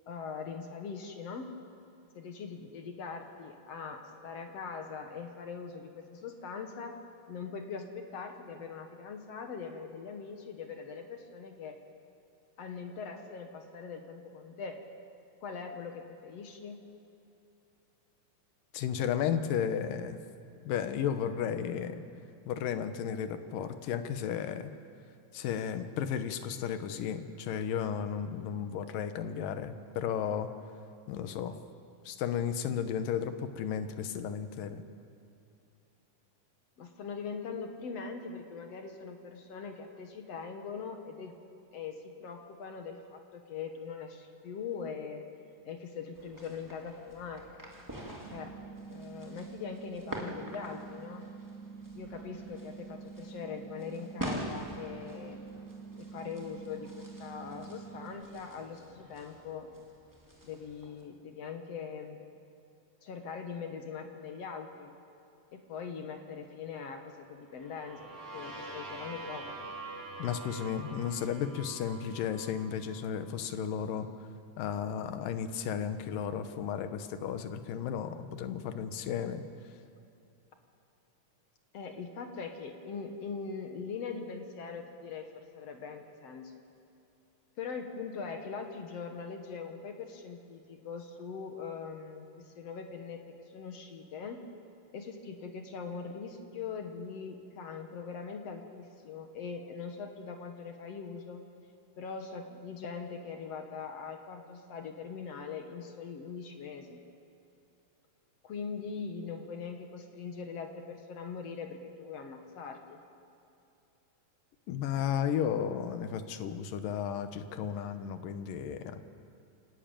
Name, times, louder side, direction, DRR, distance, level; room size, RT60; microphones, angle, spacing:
voice 1, 0.1-1.5 2.2-7.0 7.3-11.8 12.6-14.8 15.4-16.8 33.0-33.1 36.8-41.3 41.7-45.2 45.6-47.5 48.2-48.5 48.9-51.3 51.9-55.4 56.0-59.7 60.4-62.2 63.0-64.9 65.5-68.0 68.3-69.5 81.7-86.5 87.6-94.4 94.9-101.4 102.0-107.0 108.4-113.0, left 5 dB, 55° left, 5 dB, 2.1 m, -41 dB
voice 2, 18.7-20.2 20.6-22.0 22.5-24.7 25.3-30.5 31.1-31.6 32.1-34.8 70.2-74.1 74.6-79.4 114.7-119.0, left 8 dB, 90° left, 9 dB, 2.7 m, -34 dB
sound 1, 46.1-61.0, right 1 dB, 5° right, 1.7 m, -46 dB
sound 2, 48.2-58.2, right 5 dB, 75° right, 2.2 m, -47 dB
sound 3, 67.6-73.4, right 2 dB, 35° right, 2.7 m, -45 dB
27.5 x 12.0 x 9.0 m, 2.7 s
omnidirectional pair, 3.8 m